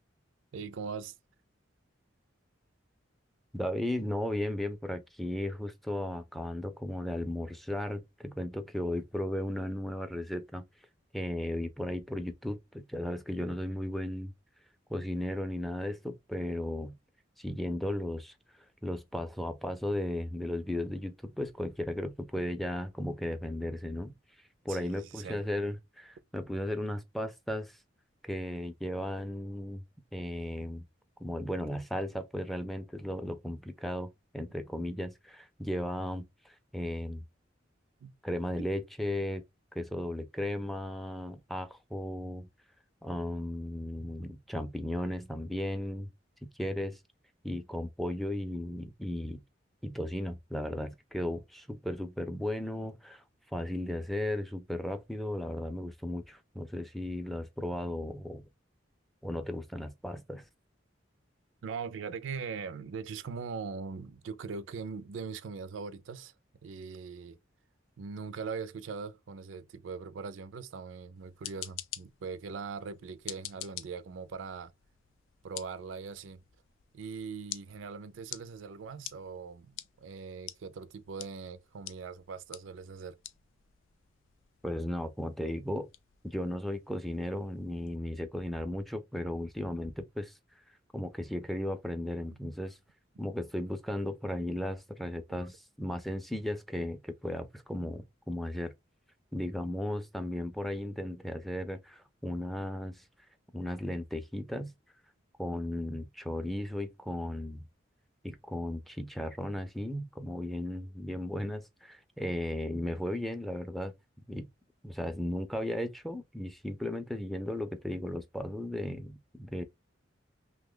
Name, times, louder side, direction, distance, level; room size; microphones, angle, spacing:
voice 1, 0.5-1.2 10.2-10.3 24.7-25.4 38.0-38.1 38.6-38.7 61.6-66.3 66.6-67.4 68.0-74.7 75.4-76.4 76.9-83.2 92.3-92.4 95.3-95.5, right 5 dB, 80° right, 0.4 m, -41 dB
voice 2, 3.5-10.6 11.1-14.3 14.9-17.0 17.4-18.3 18.8-24.1 24.6-27.8 28.2-29.8 30.1-30.9 31.2-37.2 38.2-39.4 39.7-42.5 43.0-46.1 46.4-47.0 47.4-49.4 49.8-53.2 53.5-58.5 59.2-60.4 84.6-85.9 86.2-90.3 90.9-92.8 93.2-98.7 99.3-103.0 103.5-104.7 105.4-107.6 108.2-113.9 114.3-114.5 114.8-119.6, left 1 dB, ahead, 0.3 m, -35 dB
sound 1, 71.2-88.0, left 13 dB, 90° left, 0.3 m, -49 dB
2.8 x 2.2 x 3.7 m
head